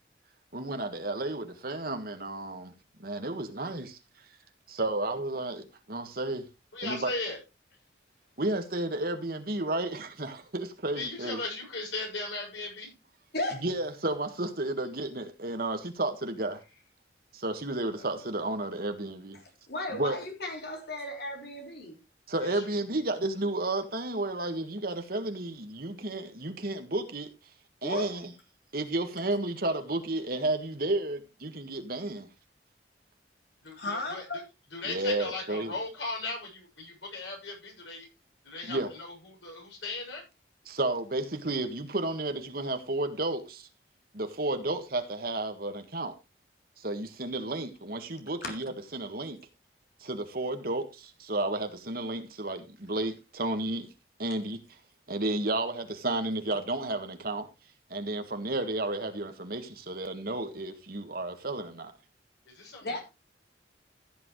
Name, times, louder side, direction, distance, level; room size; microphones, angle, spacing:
voice 1, 0.5-2.7 3.0-4.0 4.7-6.5 6.8-7.1 8.4-11.4 13.6-16.6 17.3-19.4 20.0-20.2 22.3-27.3 27.8-28.3 28.7-32.3 34.8-35.8 38.6-38.9 40.7-43.7 44.1-46.1 46.8-49.4 50.0-53.9 54.2-54.6 55.1-57.5 57.9-61.9, right 2 dB, 55° right, 1.7 m, -32 dB
voice 2, 6.7-7.4 11.0-12.9 22.4-22.6 33.6-34.2 34.7-38.1 38.4-39.1 39.4-40.2 62.5-62.9, left 3 dB, 90° left, 6.8 m, -37 dB
voice 3, 13.3-13.7 19.3-22.0 27.8-28.1 33.8-34.4 48.4-48.6 62.8-63.0, left 2 dB, 60° left, 3.5 m, -35 dB
15.5 x 8.0 x 3.2 m
head